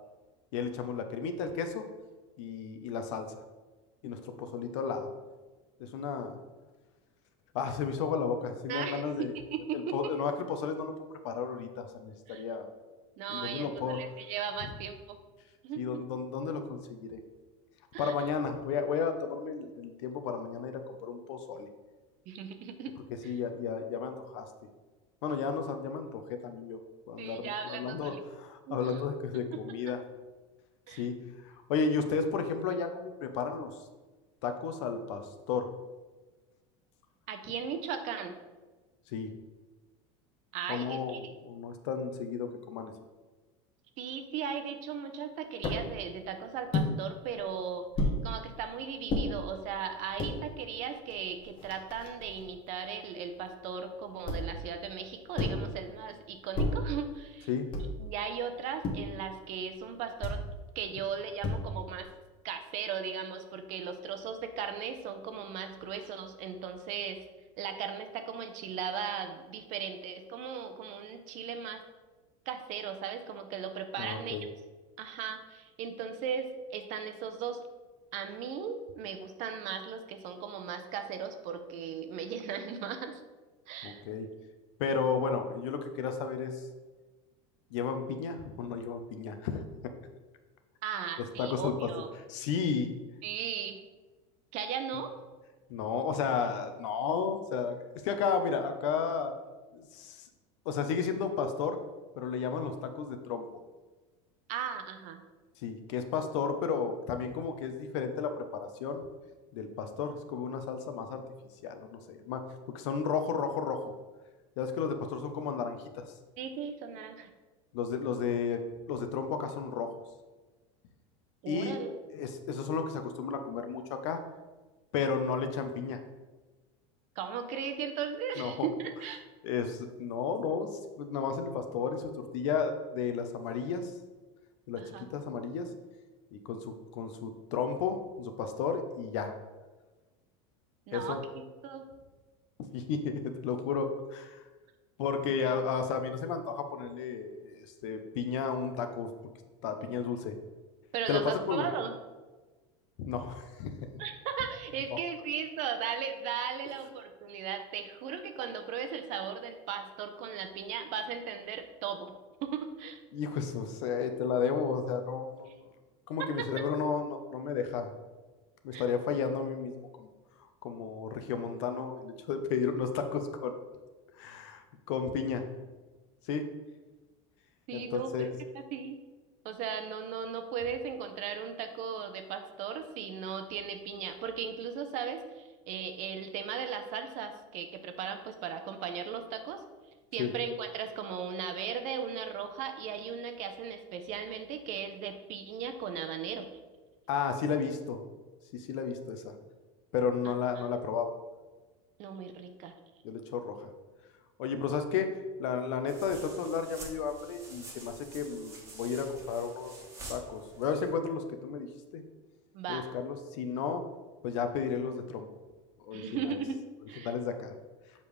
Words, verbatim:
Y ahí le echamos la cremita, el queso y, y la salsa. Y nuestro pozolito al lado. Es una... Ah, se me hizo agua la boca. Sí, me dan ganas de... El po... No, es que el pozole no lo puedo preparar ahorita. O sea, necesitaría... No, y el pozole se lleva más tiempo. Sí, ¿dónde, ¿dónde lo conseguiré? Para mañana. Voy a, voy a tomarme el, el tiempo para mañana ir a comprar un pozole. Porque sí, ya, ya, ya me antojaste. Bueno, ya, nos, ya me antojé también yo. Sí, andar, ya hablando, hablando, hablando de, de comida. Sí. Oye, ¿y ustedes, por ejemplo, allá cómo preparan los tacos al pastor? Aquí en Michoacán. Sí. Ay, no, es que... no es tan seguido que coman eso. Sí, sí hay, de hecho, muchas taquerías de, de tacos al pastor, pero como que está muy dividido. O sea, hay taquerías que, que tratan de imitar el, el pastor como de la Ciudad de México, digamos, el más icónico. Sí. Y hay otras en las que es un pastor que yo le llamo como más casero, digamos, porque los trozos de carne son como más gruesos, entonces la carne está como enchilada diferente, es como, como un chile más casero, ¿sabes? Como que lo preparan okay. ellos. Ajá, entonces están esos dos. A mí me gustan más los que son como más caseros porque me llenan más. Ok, pero bueno, yo lo que quería saber es, ¿llevan piña o no llevan piña? Ah, los tacos sí, al pastor. Sí. Sí. ¿Que allá no? No, o sea, no, o sea, es que acá, mira, acá, o sea, sigue siendo pastor, pero le llaman los tacos de trompo. Ah, ajá. Sí, que es pastor, pero también como que es diferente la preparación del pastor, es como una salsa más artificial, no sé, más, porque son rojo, rojo, rojo. Ya ves que los de pastor son como naranjitas. Sí, sí, son naranjas. Los de, los de, los de trompo acá son rojos. Y es, eso es lo que se acostumbra a comer mucho acá, pero no le echan piña. ¿Cómo crees entonces? No, es, no, no, es nada más el pastor y su tortilla de las amarillas, de las Ajá. chiquitas amarillas, y con su, con su trompo, con su pastor, y ya. No, eso. ¿Qué eso? Sí, te lo juro. Porque a, o sea, a mí no se me antoja ponerle este, piña a un taco, porque la piña es dulce. ¿Pero los has probado? No. Es no. que es eso, dale, dale la oportunidad. Te juro que cuando pruebes el sabor del pastor con la piña vas a entender todo. Hijo eso, o sea, te la debo, o sea, no, como que mi cerebro no, no, no me deja. Me estaría fallando a mí mismo como, como regiomontano el hecho de pedir unos tacos con, con piña. ¿Sí? Sí, entonces... no, es que es así. O sea, no, no, no puedes encontrar un taco de pastor si no tiene piña, porque incluso, ¿sabes? Eh, el tema de las salsas que, que preparan pues para acompañar los tacos, siempre sí. encuentras como una verde, una roja, y hay una que hacen especialmente que es de piña con habanero. Ah, sí la he visto, sí, sí la he visto esa, pero no la, no la he probado. No, muy rica. Yo le echo roja. Oye, pero ¿sabes qué? La, la neta, de tanto hablar ya me dio hambre y se me hace que voy a ir a comprar unos tacos. Voy a ver si encuentro los que tú me dijiste. Va. Voy a buscarlos. Si no, pues ya pediré los de trompo. Originales. originales de acá.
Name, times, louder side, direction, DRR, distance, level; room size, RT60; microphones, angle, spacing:
voice 1, 0.5-1.9 2.4-3.3 4.0-5.1 5.8-6.4 7.5-9.3 9.7-10.9 11.2-12.7 13.3-14.0 15.8-17.2 18.0-21.7 23.2-24.5 25.2-26.8 27.1-30.0 30.9-31.2 31.4-33.7 34.4-35.7 39.1-39.3 40.7-42.9 57.5-57.7 74.0-74.4 83.8-84.3 84.8-86.6 87.7-89.6 91.4-91.9 92.3-92.9 94.9-95.0 95.7-99.3 99.7-100.3 100.7-101.8 102.2-103.5 105.6-109.0 109.5-111.2 111.6-112.4 112.7-113.8 114.6-116.1 117.7-118.6 118.9-119.9 121.5-121.8 122.1-124.2 124.9-126.0 128.4-128.5 129.4-133.9 134.7-135.7 136.3-139.3 140.9-141.2 142.7-144.4 145.0-149.1 149.6-150.4 151.1-151.7 153.0-153.8 163.1-165.6 166.1-167.9 168.6-170.1 170.6-173.5 174.2-175.5 176.3-176.5 177.7-178.3 190.2-190.3 197.1-198.0 198.5-199.3 199.9-201.1 203.0-203.7 204.4-205.1 205.4-209.7 210.1-212.0 212.7-213.8 214.2-215.3 215.8-216.4 217.0-217.5, left 6 dB, 75° left, 7 dB, 0.8 m, -33 dB
voice 2, 8.7-10.1 12.3-12.4 13.2-15.2 15.6-16.0 17.9-18.1 22.3-22.9 23.2-23.3 27.2-28.2 28.7-29.0 30.9-31.0 37.3-38.3 40.5-41.2 44.0-57.5 58.0-60.5 60.7-62.1 62.4-67.2 67.6-71.8 72.5-74.4 75.0-77.6 78.1-83.2 83.7-84.0 90.8-92.1 93.2-93.8 94.5-95.1 104.5-105.2 116.4-117.3 121.4-121.9 127.2-129.2 134.8-135.0 140.9-141.2 141.6-141.8 145.5-145.6 150.9-151.9 154.0-162.2 162.4-163.0 166.4-166.6 168.7-168.8 177.7-178.3 178.5-179.0 179.4-189.6 190.1-196.5 200.6-200.7 202.0-202.8 212.5-212.9 215.9-216.6 216.9-217.1, right 7 dB, 55° right, 8 dB, 0.8 m, -37 dB
sound 1, 45.6-45.9 46.7-47.0 48.0-48.2 49.1-49.3 50.0-50.4 51.1-51.2 51.4-52.4 54.3-54.6 55.4-55.7 56.5-56.9 57.7-58.1 58.8-59.2 60.2-60.5 61.4-61.9, left 1 dB, 35° left, 1.1 m, -31 dB
sound 2, 205.9-210.9, right 2 dB, 20° right, 1.4 m, -48 dB
6.8 x 5.2 x 3.2 m, 1.2 s
supercardioid pair, 125°, 15 cm